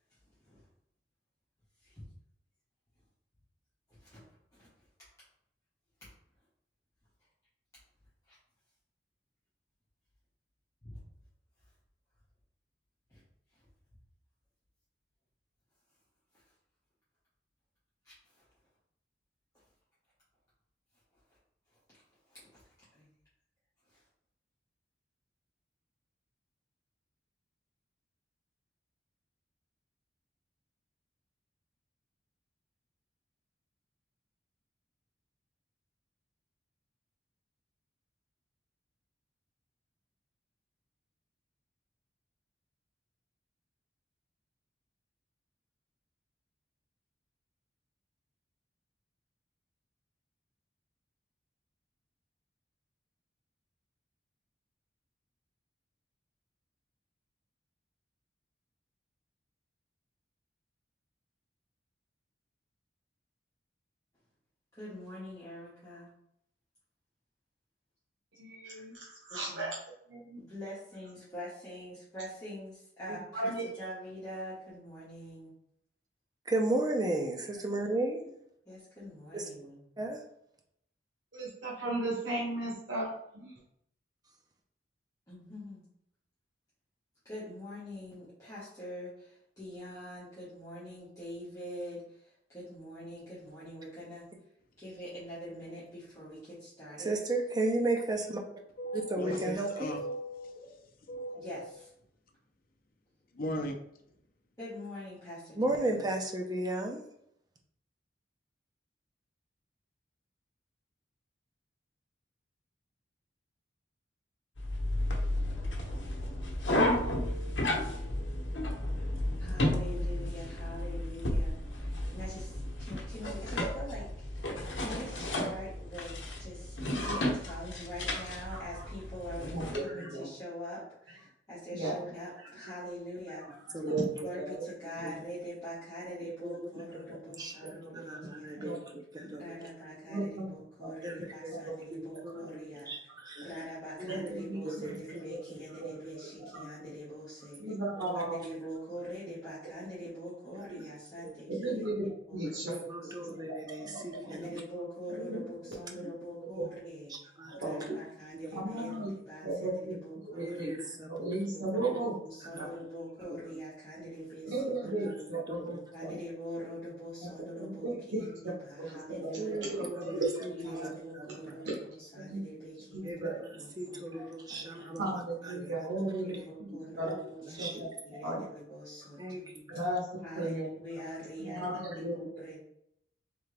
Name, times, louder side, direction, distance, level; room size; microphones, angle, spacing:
voice 1, 18.0-18.4 22.3-22.6 22.9-23.1 23.9-24.0 64.7-66.1 68.6-69.0 69.3-69.7 70.4-75.5 78.6-79.8 85.3-85.8 87.2-94.3 94.8-97.1 99.2-99.3 101.3-101.9 104.6-106.1 119.4-121.6 121.8-133.4 133.7-133.8 134.2-138.7 139.3-142.9 143.4-147.6 148.1-151.8 152.3-153.3 154.2-157.2 157.5-160.6 161.7-165.0 165.9-169.6 170.5-173.2 173.5-174.2 174.5-175.1 175.9-177.8 178.0-179.5 180.2-182.6, equal, 20° left, 1.4 m, -44 dB
voice 2, 68.4-69.7 70.1-70.4 73.3-73.6 81.3-83.0 83.3-83.5 127.0-127.2 128.5-128.6 129.5-130.3 131.7-131.9 133.8-134.7 137.8-138.0 138.6-138.8 139.2-139.3 140.1-140.5 140.8-140.9 142.4-142.5 144.1-145.4 145.8-145.9 146.5-146.6 147.6-148.2 150.7-150.8 151.5-152.0 152.3-152.6 153.0-154.4 155.2-155.4 156.6-156.7 157.5-158.0 158.5-159.1 159.4-160.0 160.4-160.7 161.0-162.1 162.6-162.7 164.4-166.1 167.2-167.3 167.6-170.9 172.3-172.4 172.9-173.4 175.0-176.7 177.0-177.1 177.6-177.7 178.2-178.4 179.7-180.0 180.4-180.7 181.4-182.1, right 2 dB, 85° right, 1.2 m, -35 dB
voice 3, 76.5-78.2 79.3-79.4 80.0-80.2 97.0-98.4 98.9-99.9 105.6-107.0 133.7-134.0 135.0-135.1 136.4-136.5 136.9-139.6 141.0-141.5 141.9-142.6 142.9-143.5 144.0-144.4 144.6-145.0 148.1-148.2 150.6-150.7 151.2-151.3 152.7-154.4 157.4-157.8 158.4-158.5 160.3-161.3 161.5-162.0 162.5-162.6 164.8-166.1 169.4-170.9 173.0-175.1 175.4-175.9 177.0-177.2 177.5-177.8 179.2-179.4 179.7-179.8 180.4-180.5, right 2 dB, 20° right, 0.6 m, -35 dB
voice 4, 98.8-100.8 101.1-101.7 103.3-103.8, equal, 50° left, 0.6 m, -37 dB
sound 1, 114.6-129.8, left 1 dB, 80° left, 0.8 m, -33 dB
3.8 x 3.3 x 3.3 m
head